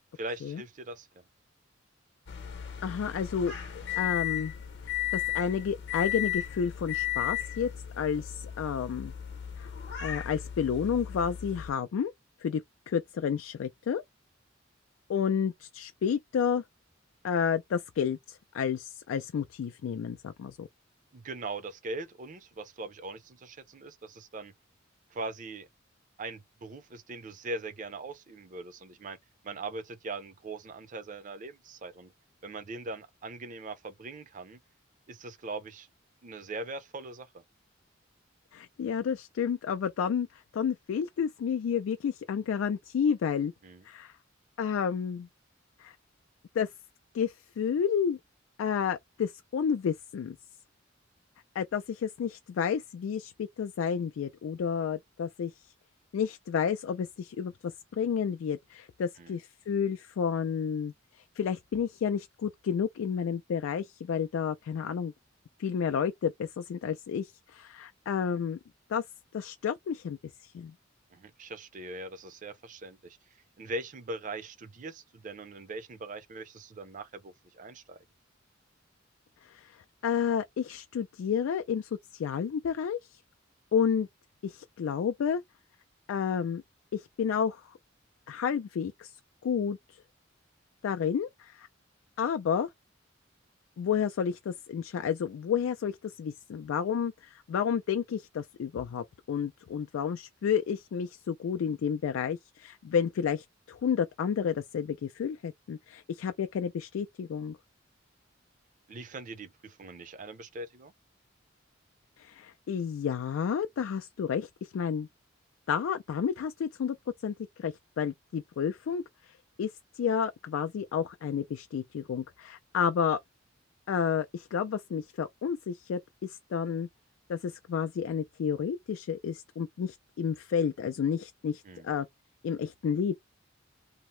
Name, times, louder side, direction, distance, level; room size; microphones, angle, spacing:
voice 1, 0.2-1.2 21.1-24.5 25.1-25.7 26.2-29.2 29.4-32.1 32.4-34.6 35.1-35.9 36.2-37.4 43.6-43.8 59.2-59.4 71.1-73.2 73.6-78.0 108.9-110.9 131.6-131.9, right 2 dB, 40° right, 0.5 m, -41 dB
sound 1, 2.3-11.7, left 12 dB, 60° left, 0.8 m, -35 dB
voice 2, 2.8-4.5 5.1-7.7 8.0-9.1 9.6-9.7 10.0-12.1 12.4-12.6 12.9-14.0 15.1-16.6 17.2-20.7 38.5-43.5 43.8-44.1 44.6-45.3 45.8-46.0 46.5-46.7 47.1-48.2 48.6-50.4 51.6-55.7 56.1-65.1 65.6-68.6 68.9-69.0 69.3-70.7 79.4-83.2 83.7-84.1 84.4-85.4 86.1-86.6 86.9-87.8 88.3-89.1 89.4-89.8 90.8-91.7 92.2-92.7 93.8-107.6 112.2-115.1 115.7-123.2 123.9-126.9 127.3-132.1 132.4-133.1, left 7 dB, 90° left, 0.3 m, -31 dB
2.8 x 2.0 x 3.0 m
head